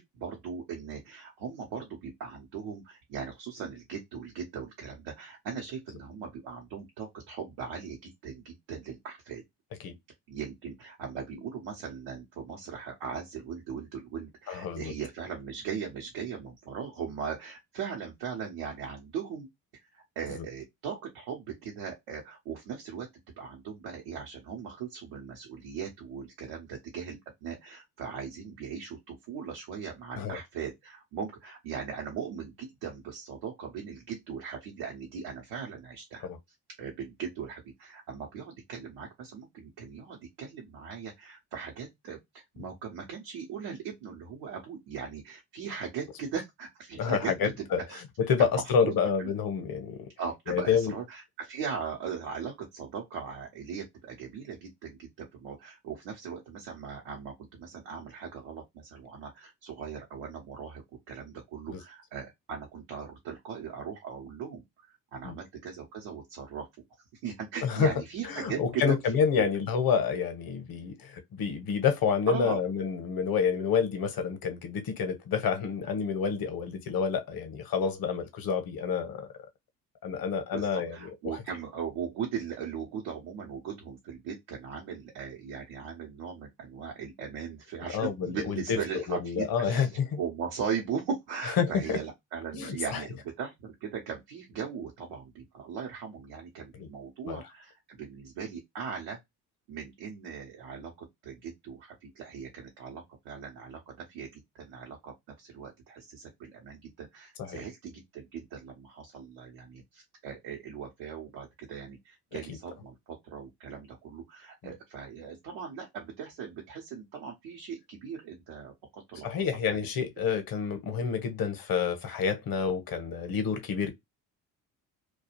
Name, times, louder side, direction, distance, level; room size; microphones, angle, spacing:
voice 1, 0.0-9.4 10.3-19.5 19.9-23.1 23.4-36.3 36.8-48.0 48.5-48.9 49.2-49.3 50.2-66.7 67.2-68.9 72.3-72.6 80.5-89.9 90.2-99.2 99.7-120.0, right 6 dB, 70° right, 0.9 m, -39 dB
voice 2, 14.5-14.9 30.2-30.4 36.2-36.4 47.0-47.8 48.2-50.1 50.5-50.9 61.7-61.8 65.2-65.3 67.6-67.9 68.2-79.3 80.0-81.4 87.8-90.2 91.6-92.0 92.5-93.0 96.8-96.9 97.2-97.5 107.4-107.6 112.5-112.6 114.6-114.7 119.2-123.9, left 6 dB, 45° left, 0.9 m, -29 dB
2.3 x 2.3 x 2.9 m
hypercardioid pair, 50°, 48 cm